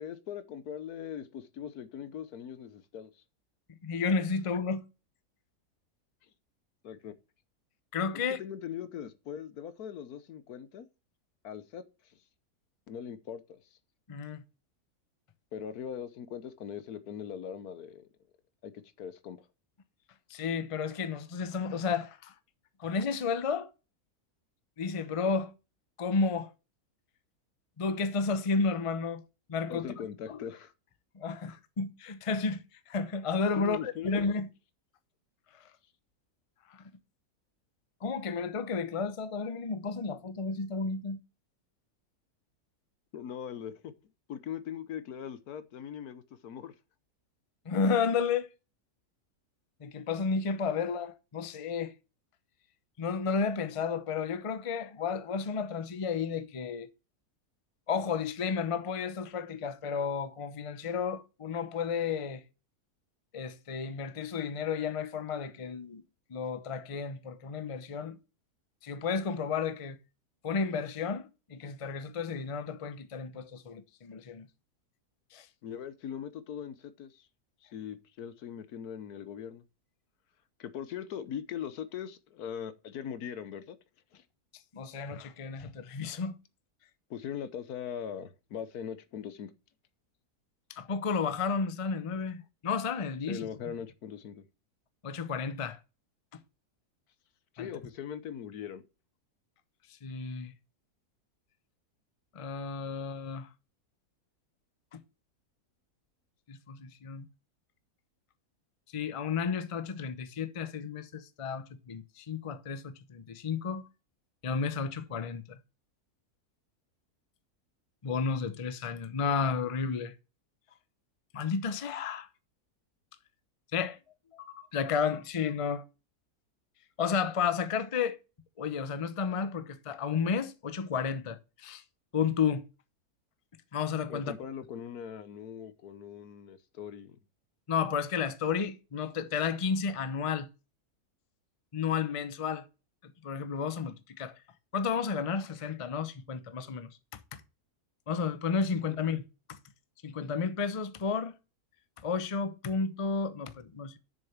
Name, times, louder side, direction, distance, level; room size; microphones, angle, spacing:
voice 1, 0.0-3.2 6.8-7.1 8.4-10.9 11.4-12.2 12.9-13.6 15.5-18.1 18.6-19.5 29.7-30.7 31.5-31.6 33.5-34.2 43.1-43.9 44.3-46.7 75.6-77.3 77.6-79.7 80.6-83.8 84.1-84.2 87.1-89.5 93.3-94.4 97.5-98.8 134.1-137.2, left 8 dB, 80° left, 1.4 m, -40 dB
voice 2, 3.8-4.9 7.9-8.4 14.1-14.4 20.3-22.3 22.8-23.7 24.8-25.5 26.0-26.5 27.8-29.2 29.5-29.9 30.3-30.4 31.1-34.5 36.7-36.8 38.0-41.2 47.7-48.5 49.8-51.9 53.0-56.9 57.9-62.4 63.3-66.0 66.3-68.2 68.8-70.0 70.4-74.5 75.3-75.5 84.7-86.3 90.7-93.4 95.0-95.8 97.6-97.7 100.0-100.5 102.3-103.5 104.9-105.0 106.5-107.3 108.9-113.9 114.4-115.6 118.0-120.1 121.3-122.3 123.7-124.0 124.3-125.8 127.0-128.2 128.6-131.8 132.1-132.6 133.7-134.3 137.7-140.5 141.7-142.6 143.0-144.4 144.7-146.9 147.3-147.4 148.1-149.2 149.5-149.6 150.0-151.3 152.0-154.0, left 5 dB, 35° left, 0.6 m, -32 dB
7.0 x 6.7 x 5.8 m
omnidirectional pair, 1.6 m